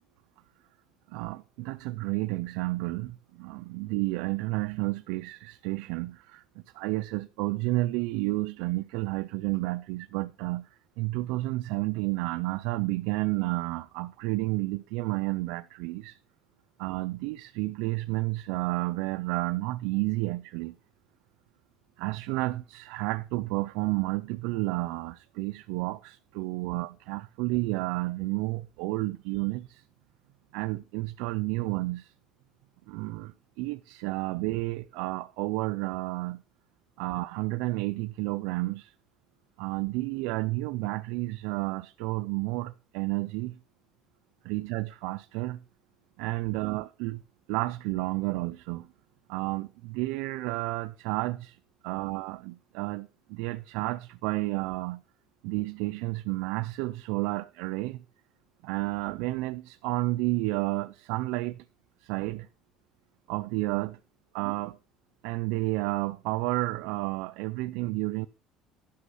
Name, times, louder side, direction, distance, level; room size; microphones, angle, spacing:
voice 1, 1.1-6.4 6.7-10.7 11.0-16.2 16.8-20.7 22.0-29.8 30.5-32.1 32.9-36.4 37.0-38.9 39.6-43.6 44.4-45.6 46.2-47.2 47.5-48.9 49.3-51.6 51.8-55.0 55.4-58.0 58.6-61.6 62.0-62.5 63.3-64.0 64.3-64.8 65.2-68.3, right 20 dB, 80° right, 0.5 m, -31 dB
11.5 x 6.3 x 5.6 m
cardioid pair, 150°, 0 cm